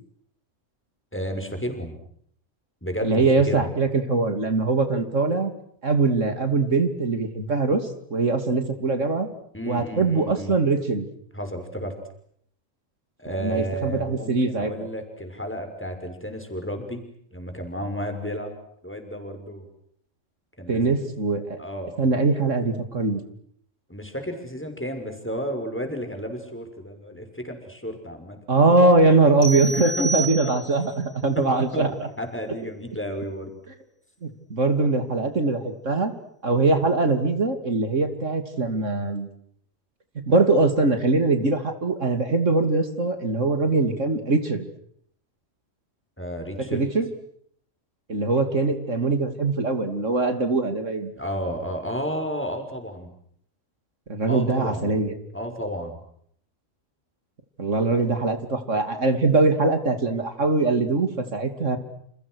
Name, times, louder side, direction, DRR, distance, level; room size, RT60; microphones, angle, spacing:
voice 1, 1.1-1.9 2.8-3.7 9.5-10.5 11.3-12.0 13.2-17.0 17.3-19.7 20.6-21.0 21.6-22.1 23.9-28.4 29.7-30.5 31.3-31.4 31.7-33.5 46.2-46.9 51.1-53.1 54.3-54.9 55.3-56.0, equal, 10° left, 5 dB, 5.9 m, -32 dB
voice 2, 3.0-5.5 5.8-9.3 9.7-11.0 13.4-14.9 20.7-21.6 22.0-23.2 28.5-32.1 34.2-36.1 36.4-39.3 40.1-44.6 46.6-47.1 48.1-51.1 54.1-55.1 57.6-61.8, right 3 dB, 70° right, 8 dB, 3.2 m, -22 dB
sound 1, 29.4-30.9, right 1 dB, 35° left, 4.4 m, -30 dB
30.0 x 29.0 x 6.5 m, 0.67 s
omnidirectional pair, 1.3 m